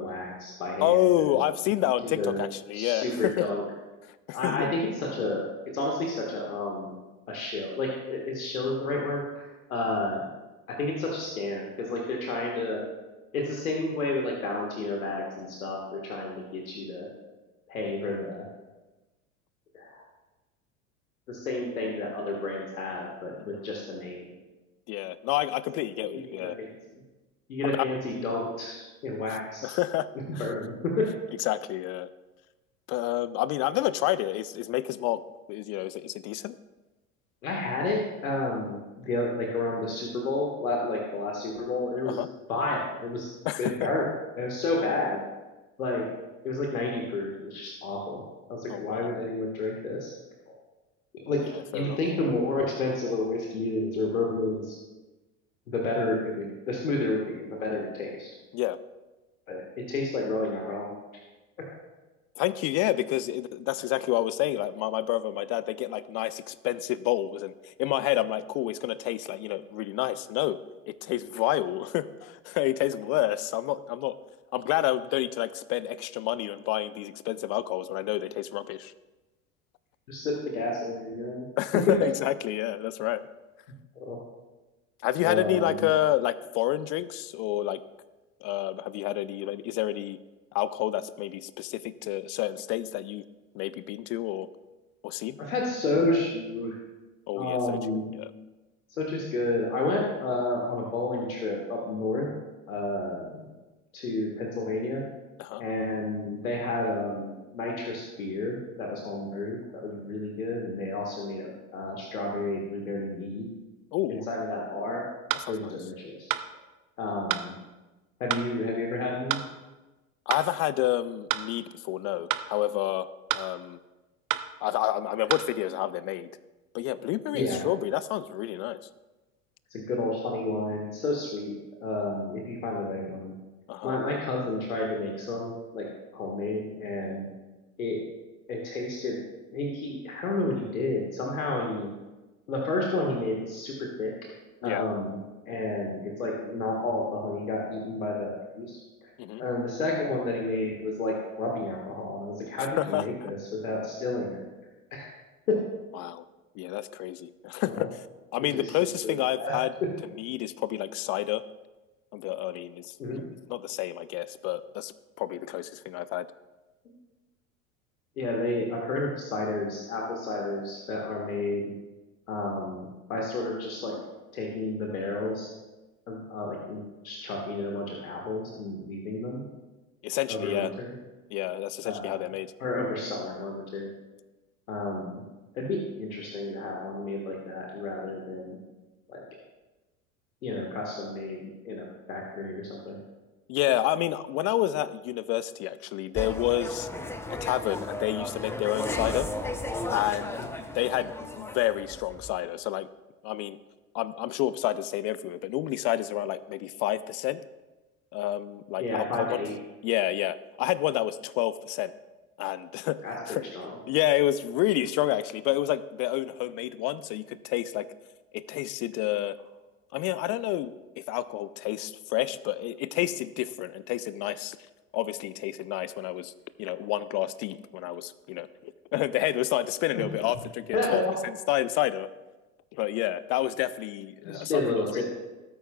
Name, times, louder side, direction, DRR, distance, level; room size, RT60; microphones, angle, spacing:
voice 1, 0.0-1.4 2.0-2.4 2.7-3.6 4.3-5.4 5.7-7.0 7.3-10.2 10.7-12.8 13.3-17.1 17.7-18.4 19.7-20.0 21.3-24.3 26.0-26.7 27.5-29.7 30.4-31.1 37.4-42.2 42.5-43.3 43.6-44.1 44.4-45.2 45.8-46.1 46.4-48.2 48.5-50.1 51.2-51.4 51.7-54.7 55.7-58.3 59.5-59.6 59.9-60.9 80.1-81.5 83.9-84.2 85.2-85.9 95.4-96.8 97.3-98.1 99.0-102.3 102.7-103.5 103.9-105.0 105.6-113.5 114.1-115.1 115.5-116.3 117.0-117.5 118.2-119.4 127.3-127.6 129.7-133.3 133.8-137.3 137.8-138.0 138.5-139.2 139.5-141.9 142.5-144.1 144.6-145.2 145.5-149.1 149.4-154.4 154.9-155.1 155.5-155.6 157.6-157.9 158.5-158.7 159.0-159.5 163.0-163.2 168.2-171.7 172.3-173.9 174.3-175.5 176.1-179.4 180.3-180.9 181.8-182.2 182.6-183.9 184.7-185.2 185.5-188.6 189.1-189.2 190.4-193.0 200.4-200.5 208.8-209.6 213.0-213.7 229.9-230.0 230.7-231.0 234.2-235.0, left 2 dB, 75° left, 0 dB, 1.6 m, -31 dB
voice 2, 0.8-3.5 4.3-4.7 23.5-23.7 24.9-26.6 27.7-27.8 29.3-29.4 29.6-30.1 31.4-32.1 32.9-35.2 35.5-36.6 42.1-42.3 43.5-43.7 48.7-49.1 51.5-52.0 58.5-58.8 62.4-70.6 70.9-74.2 74.5-78.9 81.6-83.3 85.0-87.8 88.4-90.2 90.5-93.2 93.5-94.5 95.0-95.4 97.3-97.8 98.2-98.3 105.4-105.6 113.9-114.2 115.5-115.8 120.3-123.1 123.3-123.8 124.6-126.3 126.7-128.8 133.7-134.0 144.6-144.9 149.2-149.4 152.6-153.1 156.0-156.2 156.6-158.0 158.3-159.7 160.2-161.4 162.1-163.2 163.5-166.3 180.0-180.7 181.3-182.5 193.5-196.9 197.3-199.3 199.9-202.9 203.2-203.6 203.9-207.4 208.1-209.4 209.8-211.9 212.4-213.0 213.3-213.4 213.9-217.9 218.3-219.4 219.9-224.6 224.9-226.3 226.6-232.1 232.7-234.6 234.9-235.0, left 15 dB, 40° left, 17 dB, 0.4 m, -29 dB
sound 1, 115.3-115.5 116.3-116.5 117.3-117.5 118.3-118.5 119.3-119.5 120.3-120.5 121.3-121.5 122.3-122.5 123.3-123.5 124.3-124.5 125.3-125.5, right 12 dB, 65° right, 0.8 m, -29 dB
sound 2, 196.2-202.3, left 2 dB, 5° left, 0.7 m, -35 dB
18.0 x 8.8 x 2.3 m, 1.1 s
figure-of-eight pair, 75°, 42 cm